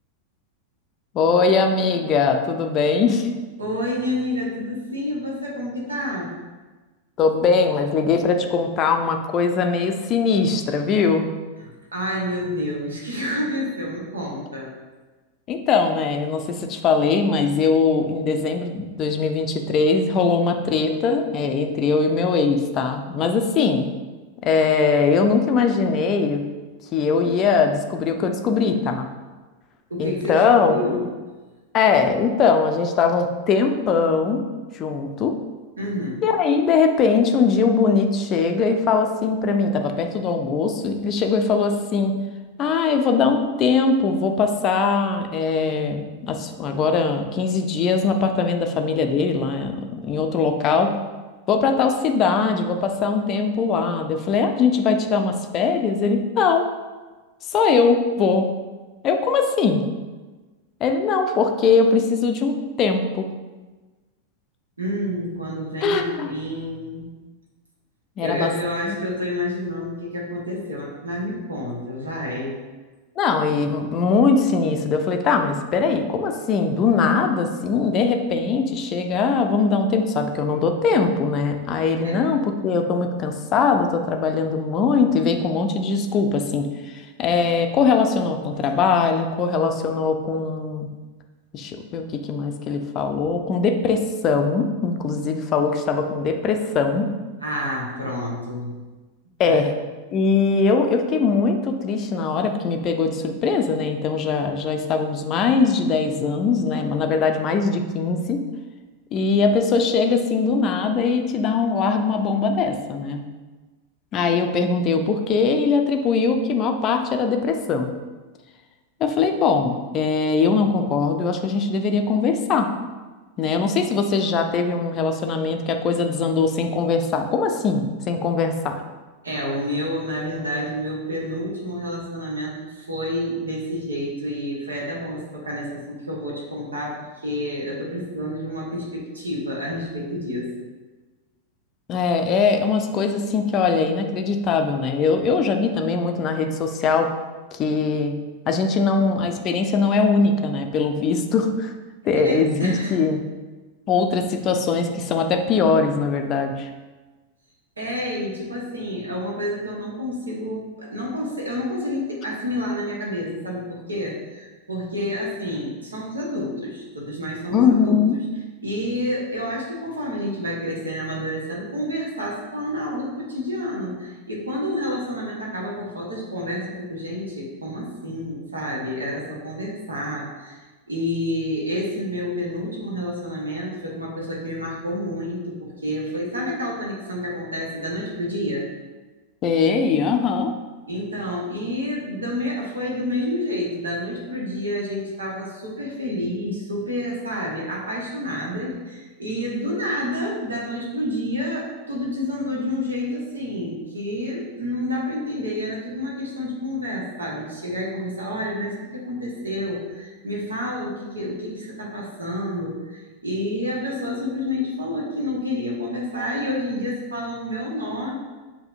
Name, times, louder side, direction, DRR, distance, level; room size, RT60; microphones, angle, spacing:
voice 1, 1.1-3.3 7.2-11.2 15.5-23.9 24.4-26.4 26.9-29.1 30.0-30.8 31.7-34.4 34.7-35.4 36.2-42.1 42.6-50.9 51.5-56.7 57.5-58.5 59.0-59.8 60.8-63.3 65.8-66.4 68.2-68.5 68.8-69.0 73.2-90.9 91.5-97.1 99.4-99.7 100.1-108.4 109.1-113.2 114.1-117.9 119.0-122.7 123.4-128.7 141.9-147.1 147.5-148.1 148.5-151.7 152.0-153.2 153.9-156.7 167.5-168.2 189.4-190.5, left 5 dB, 35° left, 5 dB, 0.5 m, -21 dB
voice 2, 3.6-6.3 11.6-14.7 29.9-31.1 35.8-36.2 64.8-67.1 68.2-72.6 82.0-82.2 97.4-98.8 99.4-99.6 129.2-140.5 152.2-153.0 157.8-168.0 168.6-188.7 190.9-218.1, left 1 dB, 75° right, -2 dB, 1.0 m, -29 dB
7.4 x 2.8 x 2.5 m, 1.3 s
figure-of-eight pair, 90°, 0 cm